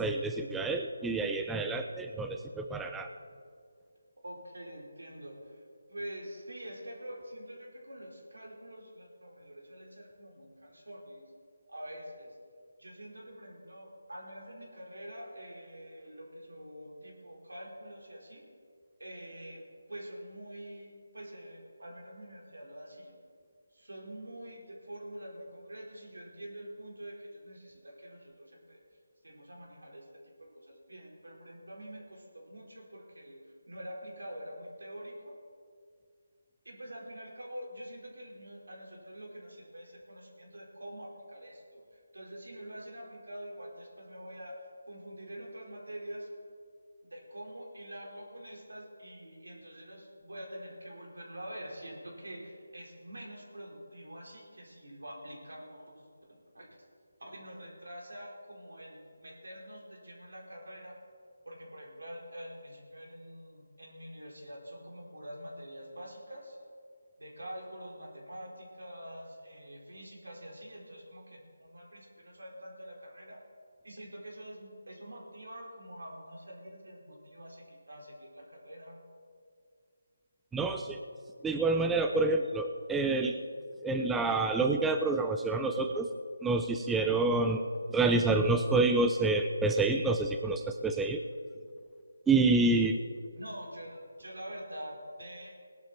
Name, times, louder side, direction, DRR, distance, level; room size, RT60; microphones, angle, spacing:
voice 1, 0.0-3.1 80.5-81.0 81.4-83.4 83.8-86.1 86.4-87.7 87.9-91.2 92.3-93.0, right 3 dB, 5° right, 5 dB, 0.4 m, -28 dB
voice 2, 4.2-11.3 11.7-12.3 12.8-18.4 19.0-19.6 19.9-23.1 23.7-28.8 29.2-33.4 33.7-35.4 36.6-46.3 47.1-56.7 57.2-61.0 61.4-66.6 67.2-73.4 73.8-79.0 82.1-82.3 93.3-95.6, equal, 85° right, -1 dB, 4.8 m, -46 dB
19.5 x 11.5 x 4.4 m, 2.2 s
figure-of-eight pair, 165°, 0 cm